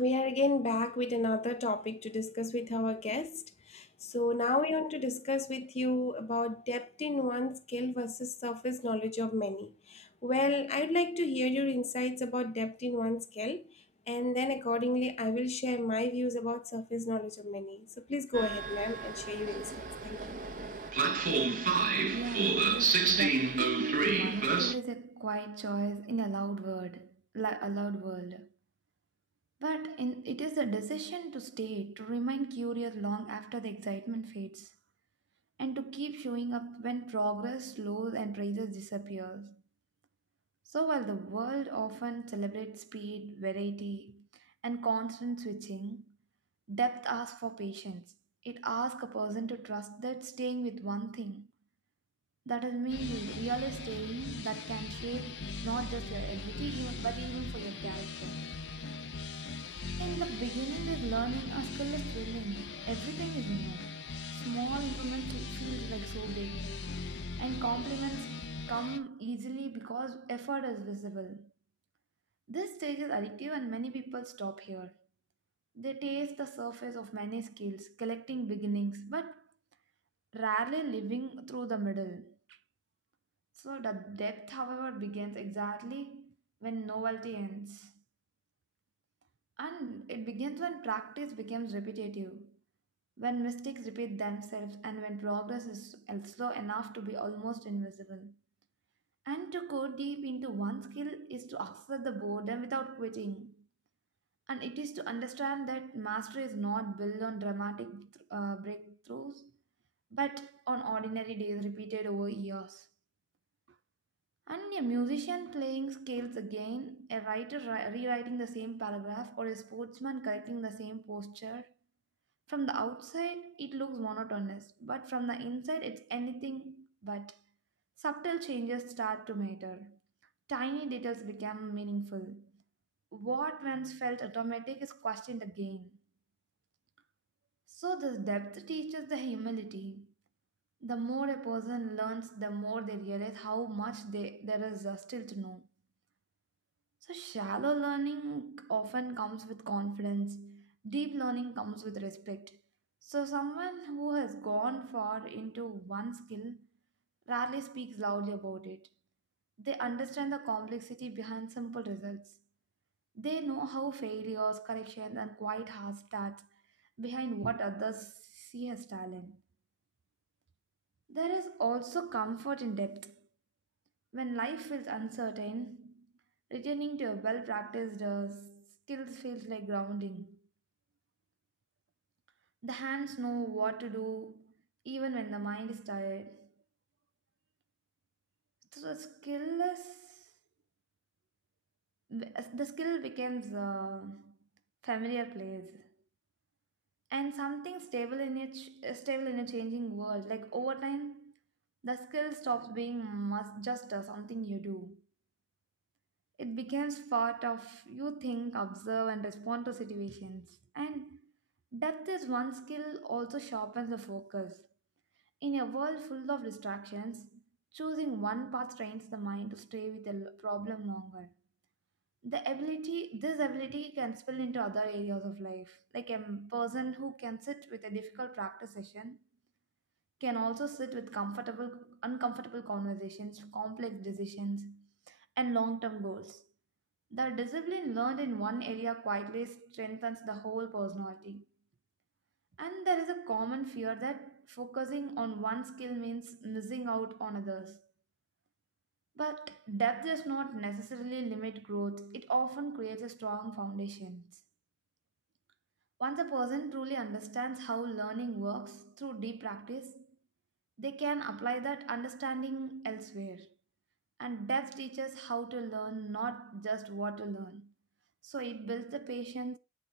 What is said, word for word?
We are again back with another topic to discuss with our guest. So, now we want to discuss with you about depth in one skill versus surface knowledge of many. Well, I would like to hear your insights about depth in one skill, and then accordingly, I will share my views about surface knowledge of many. So, please go ahead, ma'am, and share your insights. Thank you. Platform five for the sixteen oh three first. Mindful is a quiet choice in a loud word, li- a loud world. But in, it is a decision to stay, to remain curious long after the excitement fades, and to keep showing up when progress slows and traces disappears. So while the world often celebrates speed, variety, and constant switching, depth asks for patience. It asks a person to trust that staying with one thing, that is mean really staying, that can shape not just your ability even- but even for your character. In the beginning, is learning a skill is thrilling. Everything is new. Small improvements feel like so big, and compliments come easily because effort is visible. This stage is addictive, and many people stop here. They taste the surface of many skills, collecting beginnings, but rarely living through the middle. So the depth, however, begins exactly when novelty ends. And it begins when practice becomes repetitive, when mistakes repeat themselves, and when progress is slow enough to be almost invisible. And to go deep into one skill is to accept the boredom without quitting. And it is to understand that mastery is not built on dramatic uh, breakthroughs, but on ordinary days repeated over years. And a musician playing scales again, a writer ri- rewriting the same paragraph, or a sportsman correcting the same posture. From the outside, it looks monotonous, but from the inside, it's anything but. Subtle changes start to matter. Tiny details become meaningful. What once felt automatic is questioned again. So, this depth teaches the humility. The more a person learns, the more they realize how much they, there is uh, still to know. So, shallow learning often comes with confidence, deep learning comes with respect. So, someone who has gone far into one skill rarely speaks loudly about it. They understand the complexity behind simple results. They know how failures, corrections, and quiet hard starts behind what others see as talent. There is also comfort in depth. When life feels uncertain, returning to a well practiced uh, skills feels like grounding. The hands know what to do even when the mind is tired. So the skill is, the skill becomes a familiar place and something stable in it, stable in a changing world. Like over time, the skill stops being must just uh, something you do. It becomes part of you think, observe, and respond to situations. And depth is one skill also sharpens the focus. In a world full of distractions, choosing one path trains the mind to stay with a l- problem longer. The ability, this ability can spill into other areas of life. Like a person who can sit with a difficult practice session can also sit with comfortable, uncomfortable conversations, complex decisions, and long-term goals. The discipline learned in one area quietly strengthens the whole personality. And there is a common fear that focusing on one skill means missing out on others. But depth does not necessarily limit growth, it often creates a strong foundations. Once a person truly understands how learning works through deep practice, they can apply that understanding elsewhere. And depth teaches how to learn, not just what to learn. So it builds the patience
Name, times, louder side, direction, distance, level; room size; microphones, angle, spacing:
voice 1, 0.0-13.6 14.1-20.2, left 2 dB, 35° left, 0.7 m, -32 dB
Train, 18.3-24.7, right 5 dB, 45° right, 0.8 m, -30 dB
voice 2, 22.1-28.5 29.6-34.7 35.6-39.6 40.7-44.3 44.6-46.1 46.7-48.1 48.4-51.5 52.5-58.4 60.0-64.0 64.3-66.8 67.4-68.4 68.7-71.5 72.5-74.9 75.8-79.4 80.3-82.3 83.6-86.3 86.6-87.9 89.6-92.6 93.2-98.4 99.3-103.6 104.5-109.5 110.1-112.8 114.5-121.7 122.5-127.4 128.0-130.0 130.5-132.5 133.1-135.9 137.8-140.1 140.8-145.7 147.1-152.6 153.0-156.7 157.3-158.9 159.6-162.3 163.2-166.5 167.0-169.4 171.1-173.2 174.1-176.1 176.5-180.4 182.6-184.5 184.9-186.5 188.7-190.2 192.1-194.3 194.8-195.8 197.1-201.3 201.8-205.0 206.4-210.5 210.7-211.2 211.7-214.7 215.4-217.4 217.7-221.3 222.2-229.2 230.2-236.4 237.1-241.4 242.6-247.8 249.2-254.3 256.0-260.1 260.8-263.5 264.2-267.7 268.2-269.6, right 4 dB, 75° right, 0.5 m, -36 dB
sound 1, 52.9-69.0, left 3 dB, 75° left, 0.7 m, -40 dB
8.3 x 4.0 x 4.4 m
head